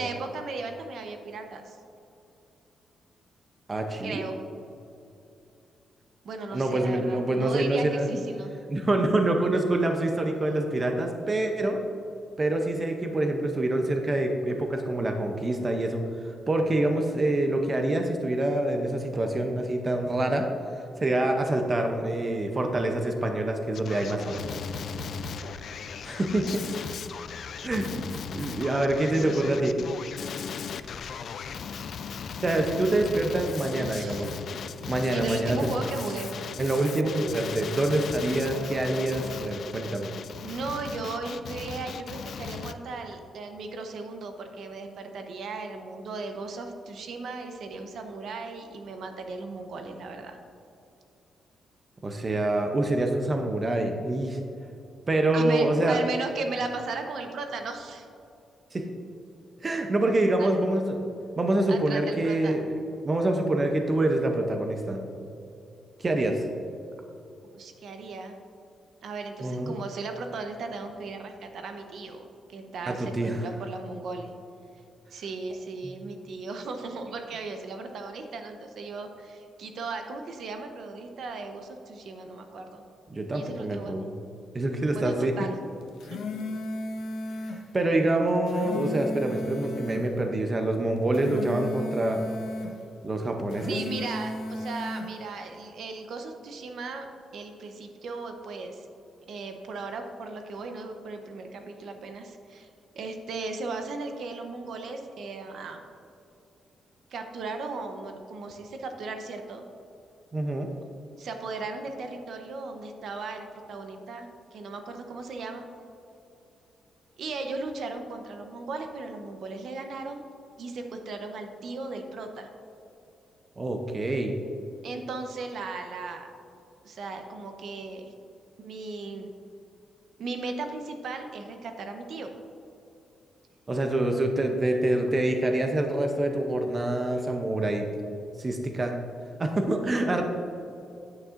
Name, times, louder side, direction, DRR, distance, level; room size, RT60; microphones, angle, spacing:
voice 1, 0.0-1.8 4.0-4.4 6.2-8.5 29.1-29.8 33.7-34.3 35.1-36.3 40.4-50.4 55.3-58.1 60.3-60.5 61.7-62.6 67.5-68.4 69.0-72.2 72.5-74.3 75.1-82.8 83.3-84.0 84.9-85.5 86.1-86.2 93.7-97.1 97.3-98.9 99.3-102.7 102.9-105.8 107.1-109.6 111.2-115.6 117.2-120.2 120.6-122.5 124.8-126.3 126.8-128.1 128.6-129.3 130.2-132.3, right 3 dB, 60° right, 5 dB, 0.8 m, -36 dB
voice 2, 3.7-4.2 6.5-8.2 8.7-11.8 12.4-20.5 21.0-24.4 26.0-26.6 27.6-28.1 28.3-29.7 32.4-34.3 34.9-35.7 36.6-40.1 52.0-54.4 55.1-56.0 58.7-58.8 59.6-61.0 61.4-62.7 63.0-65.0 66.0-66.5 69.4-69.7 72.9-73.4 75.8-75.9 83.1-84.1 84.5-85.3 87.7-92.2 93.0-93.8 110.3-110.7 123.6-124.4 133.7-137.9 138.4-138.9 139.4-140.2, right 1 dB, 25° right, 3 dB, 0.6 m, -26 dB
Male speech man speaking, 23.7-42.7, left 6 dB, 55° left, 0.3 m, -37 dB
sound 1, 85.8-87.6 88.3-90.1 91.0-92.8 93.4-95.1, left 2 dB, 80° left, 0.7 m, -35 dB
9.4 x 8.8 x 2.5 m, 2.7 s
cardioid pair, 155°, 0 cm